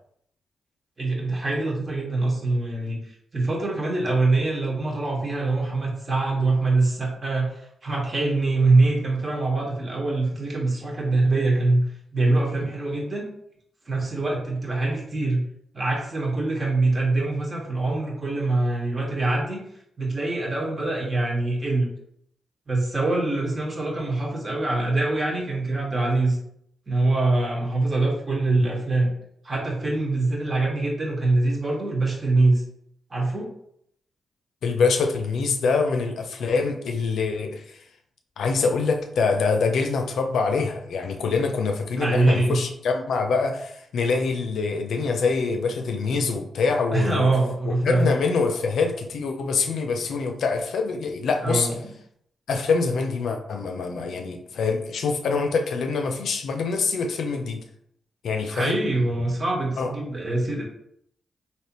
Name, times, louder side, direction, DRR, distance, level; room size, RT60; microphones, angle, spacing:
voice 1, 1.0-3.0 3.3-11.8 12.1-13.3 13.9-15.4 15.7-19.6 20.0-21.9 22.7-26.4 26.9-29.1 29.4-32.6 33.1-33.5 42.0-42.6 46.9-48.1 51.4-51.9 58.5-60.6, right 2 dB, 45° right, -2 dB, 1.3 m, -24 dB
voice 2, 34.6-37.6 38.4-47.3 47.8-51.7 52.5-57.7 58.2-58.8 59.8-59.9, left 4 dB, 75° left, 4 dB, 0.4 m, -25 dB
3.3 x 2.8 x 2.9 m, 0.71 s
supercardioid pair, 45°, 0 cm